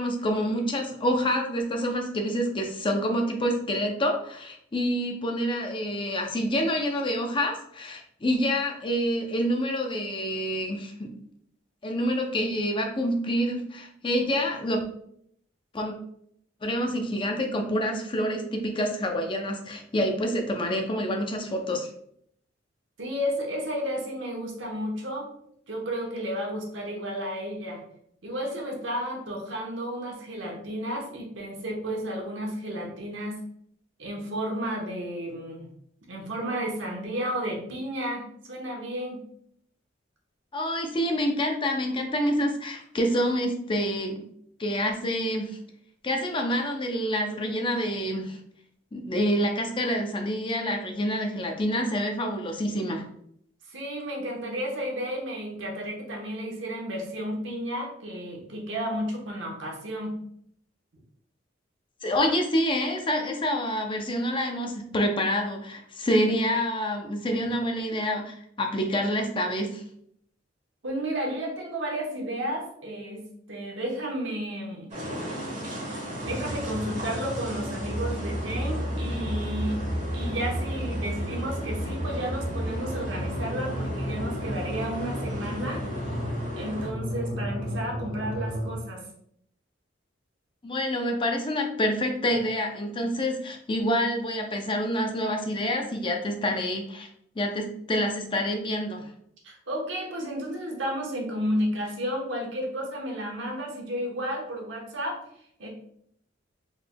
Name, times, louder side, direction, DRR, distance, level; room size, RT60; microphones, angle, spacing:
voice 1, 0.0-11.1 11.8-14.8 15.7-15.9 16.6-21.9 40.5-44.2 44.6-45.6 46.0-48.4 48.9-53.1 62.0-69.8 90.6-97.1 97.4-99.1, equal, 25° left, 3 dB, 0.5 m, -27 dB
voice 2, 23.0-25.3 25.7-27.8 28.2-33.4 34.0-35.7 36.1-38.2 38.5-39.2 53.7-60.1 70.8-73.2 73.5-75.0 76.2-79.8 80.1-85.8 86.6-89.0 99.4-105.2 105.6-105.7, equal, 70° right, -1 dB, 1.0 m, -32 dB
sound 1, 74.9-86.9, equal, 40° right, 1.1 m, -37 dB
sound 2, 76.2-88.8, equal, 85° left, 1.0 m, -32 dB
3.9 x 3.3 x 2.2 m, 0.69 s
head